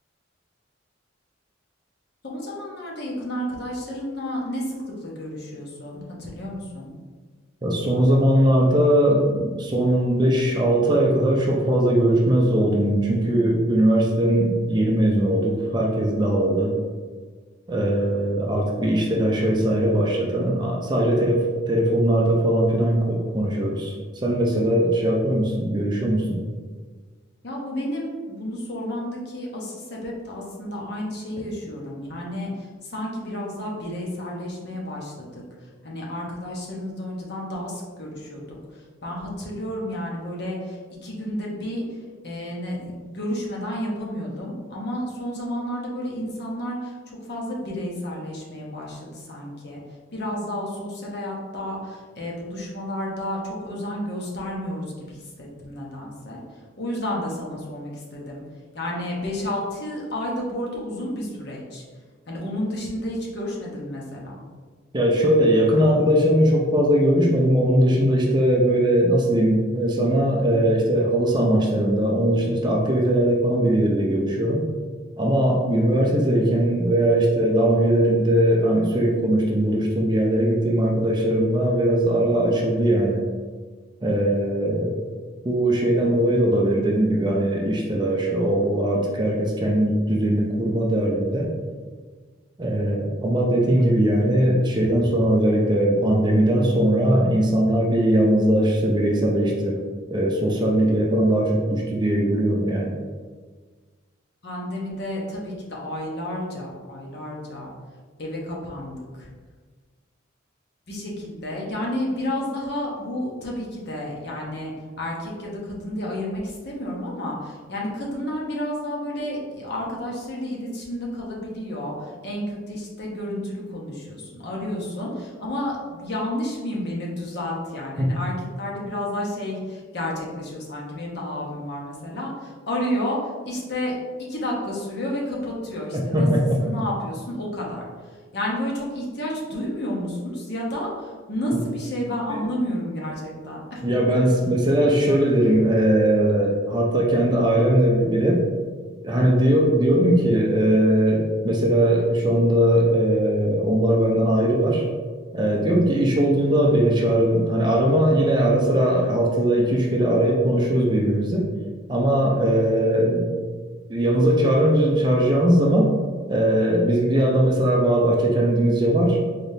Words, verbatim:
Son zamanlarda yakın arkadaşlarınla ne sıklıkla görüşüyorsun? Hatırlıyor musun? Ya son zamanlarda son beş altı aya kadar çok fazla görüşmez oldum. Çünkü üniversiteden yeni mezun olduk. Herkes dağıldı. Ee, Artık bir iş telaşı vesaire başladı. A- Sadece telef telefonlarda falan filan ko- konuşuyoruz. Sen mesela şey yapıyor musun? Görüşüyor musun? Ya bu benim bunu sormamdaki asıl sebep de aslında aynı şeyi yaşıyorum. Yani sanki biraz daha bireyselleşmeye başladık. Hani arkadaşlarımızla önceden daha sık görüşüyorduk. Ben hatırlıyorum yani böyle iki günde bir e, ne- görüşmeden yapamıyordum. Ama son zamanlarda böyle insanlar çok fazla bireyselleşmeye başladı sanki. Biraz daha o sosyal hayatta, e, buluşmalarda çok özen göstermiyoruz gibi hissettim nedense. O yüzden de sana sormak istedim. Yani beş altı ay da bu arada uzun bir süreç. Hani onun dışında hiç görüşmedin mi mesela? Ya şöyle yakın arkadaşlarımla çok fazla görüşmedim. Onun dışında işte böyle nasıl diyeyim e, sana e, işte halı saha maçlarında, onun dışında işte aktivitelerde falan birileriyle görüşüyorum. Ama üniversitedeyken veya işte daha öncelerinde hani sürekli konuştuğum, buluştuğum bir yerlere gittiğim arkadaşlarımla biraz ara açıldı yani. E, Bu şeyden dolayı da olabilir. Dediğim gibi hani iş telaşı, o bu artık herkes kendi düzenini kurma derdinde. Ee, ama dediğin gibi yani şeyden sonra özellikle pandemiden sonra insanlar bir yalnızlaştı, bireyselleşti. Ee, sosyal medyaya falan daha çok düştü diye görüyorum yani. Pandemide tabii ki de aylarca, aylarca eve kapandık. Bir şekilde yani biraz daha bu tabii ki de yani erkek ya da kadın diye ayırmak istemiyorum ama yani kadınlar biraz daha böyle arkadaşlarıyla iletişimde kalabiliyor. En kötü işte görüntülü konuşuyorsun, arıyorsun ama yanlış mıyım beni düzelt yani. Hani erkeklerde biraz daha şey gerçekleşiyor sanki. Benim de abim var mesela. Arıyor işte iki dakika sürüyor ve kapatıyor. İşte nasılsın, ne yapıyorsun o kadar. Yani böyle çok ihtiyaç duymuyor musunuz ya da nasıl bir şey ben anlamıyorum gerçekten. Ya ben s- mesela şöyle derim, eee, hatta kendi ailemle bile hani diyor, diyorum ki eee, mesela şu anda eee, onlar benden ayrılar. Eee, diyorum ki iş olduğunda beni çağırın. Hani arama yine ara sıra haftada iki üç kere arayıp konuşuruz birbirimizi. Ama eee yanınıza çağırınca, çağıracağınız zaman eee, bizim bir anda mesela Bağdat'ta kendimizce var.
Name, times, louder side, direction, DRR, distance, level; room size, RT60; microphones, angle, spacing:
voice 1, 2.2-6.9 27.4-32.5 32.8-35.4 35.8-38.6 39.0-41.8 42.2-49.8 50.1-56.4 56.8-58.4 58.7-61.8 62.3-64.4 104.4-107.7 108.2-109.3 110.9-133.2 133.4-134.0 134.3-136.3 136.6-137.9 138.3-143.8, left 1 dB, 55° left, -3 dB, 0.9 m, -31 dB
voice 2, 7.6-16.7 17.7-24.0 24.2-26.5 64.9-74.6 75.2-83.2 84.0-85.0 85.4-91.5 92.6-99.8 100.1-102.9 128.0-128.1 135.9-136.6 141.5-141.6 142.3-142.4 143.8-148.4 149.0-154.8 155.3-161.5 161.9-163.3 163.9-165.9 166.3-169.2, right 1 dB, 20° right, -1 dB, 0.4 m, -20 dB
4.0 x 3.4 x 2.7 m, 1.5 s
head